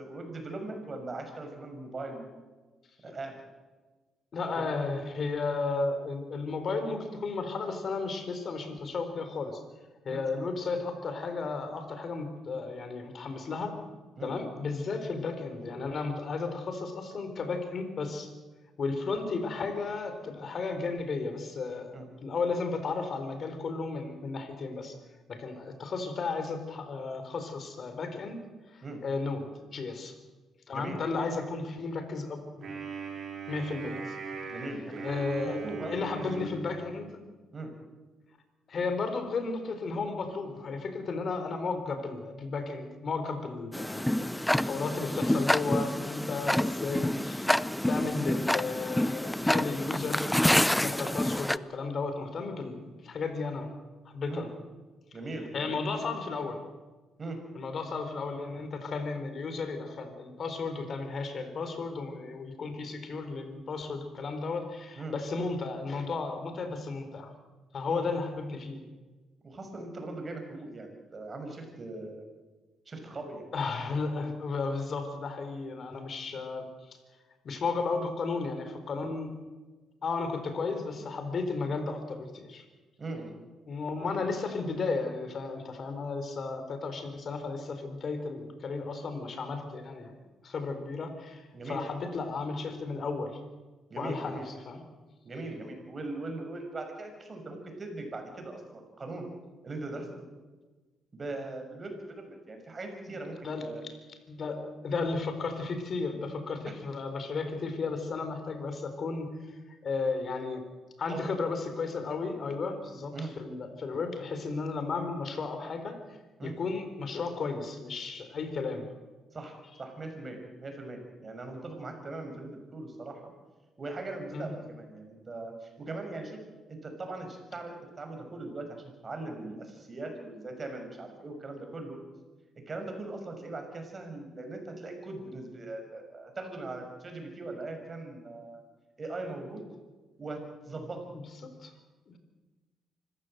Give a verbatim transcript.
web development والّا عايز تشتغل front mobile app؟ لأ آآ هي ال الموبايل ممكن تكون مرحلة، بس أنا مش لسه مش متشوّق ليها خالص. إمم، هي الwebsite أكتر حاجة أكتر حاجة مت يعني متحمّس لها، إمم، تمام، بالذات في الback end. يعني أنا مت عايز أتخصص أصلًا كback end بس، والfront يبقى حاجة تبقى حاجة جانبية بس. إمم، الأول لازم باتعرّف على المجال كلّه من من ناحيتين بس، لكن التخصُّص بتاعي عايز أتح أتخصص back end إمم، آآ Node.js، تمام، جميل، ده اللي عايز أكون فيه مركّز أك مية في المية. جميل، جميل. آآ إيه اللي حبّبني في الback end؟ إمم، هي برضه غير نقطة إن هو مطلوب، هي فكرة إن أنا أنا مُعجب بال بالback end، مُعجب بال بالتطوّرات اللي بتحصل جوّه، إن أنت إزاي تعمل لل تعمل للuser enter password والكلام دوّة، مهتم بال بالحاجات دي أنا حبيته إمم، أوي. جميل، هي جميل. الموضوع صعب في الأول، إمم، الموضوع صعب في الأول لإن أنت تخلّي إن الuser يدخّل الpassword وتعمل hash للpassword و ويكون في secure للpassword والكلام دوّة، إمم، بس مُمتع، الموضوع مُتعب بس مُمتع، فهو إمم، ده اللي حببني فيه. وخاصةً إن أنت برضه جاي لك حقوق يعني، أنت عامل shift shift قوي يعني. لأ، ب بالضبط، ده حقيقي. أنا أنا مش مش معجب أوي بالقانون، يعني في القانون آه، أنا كنت كويس، بس حبيت المجال ده أكتر بكتير. إمم، إمم، و وأنا لسه في البداية يعني، ف أنت فاهم، أنا لسه تلاتة وعشرين سَنة، فلسه في بداية الcareer أصلًا، مش عملت يعني خبرة كبيرة، جميل، فحبيت لأ، أعمل shift من الأول جميل، وألحق جميل. نفسي، فاهم؟ جميل، جميل. وال وال وال بعد كده أصلًا أنت ممكن تدمج بعد كده أصلًا القانون اللي أنت درسه ب بالweb development، يعني في حاجات كتيرة ممكن ده ال ت ده ده اللي فكّرت فيه كتير، ده فكّرت في مشاريع كتير فيها، بس أنا محتاج بس أكون آآ يعني عندي خبرة بس كويسة أوي، أيوه بالضبط، إمم، في ال في الweb، بحيث إن أنا لمّا أعمل مشروع أو حاجة، إمم، يكون مشروع كويس مش أي كلام. صح، صح، مية في المية، مية في المية. يعني أنا متّفق معاك تمامًا في اللي أنت بتقوله الصراحة، وهي حاجة إمم، للمستقبل كمان. يعني أنت وكمان يعني شوف، أنت طبعًا الش التعب اللي أنت بتتعبه ده كلّه دلوقتي عشان تتعلم الأساسيات وإزاي تعمل مش عارف إيه والكلام ده كلّه، الكلام ده كلّه أصلًا هتلاقيه بعد كده سهل، لإن أنت هتلاقي الكود بالنسب هتاخده من على ChatGPT والّا أيًا كان إيه آي موجود وهتضبّطه. بالضبط.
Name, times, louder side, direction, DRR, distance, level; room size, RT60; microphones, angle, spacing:
voice 1, 0.0-2.3 3.0-3.4 10.1-10.2 14.2-14.3 21.9-22.0 28.8-29.0 30.7-31.0 34.4-35.1 35.4-35.9 37.5-37.7 54.2-54.5 55.1-55.8 57.2-57.4 65.0-65.1 67.9-68.0 69.4-72.3 72.9-73.4 83.0-83.3 91.5-91.8 93.9-94.5 95.2-99.3 99.6-100.1 101.1-103.8 111.1-111.3 113.1-113.3 116.4-116.5 119.3-123.3 123.8-126.4 126.7-132.0 132.7-138.6 139.0-139.6 140.2-141.1, right 2 dB, 35° right, 4 dB, 6.3 m, -40 dB
voice 2, 4.3-9.6 10.0-13.7 14.2-18.3 18.8-25.0 25.3-28.4 28.7-30.1 30.7-32.8 33.5-34.2 35.0-35.6 35.8-37.2 38.7-47.5 47.9-50.2 50.8-53.7 54.1-54.5 55.5-56.6 57.5-67.3 67.7-68.8 73.5-77.0 77.4-79.3 80.0-82.6 83.7-90.1 90.4-93.4 94.0-94.8 103.0-103.1 103.4-103.9 104.3-110.6 111.0-116.0 116.4-118.9 124.3-124.5 141.4-141.7, left 4 dB, 50° left, 8 dB, 4.2 m, -34 dB
Wind instrument woodwind instrument, 32.6-37.1, right 5 dB, 55° right, 7.3 m, -40 dB
Tick-tock, 43.7-51.6, left 1 dB, 5° left, 0.6 m, -28 dB
25.5 x 15.0 x 8.0 m, 1.3 s
cardioid pair, 90°, 0 cm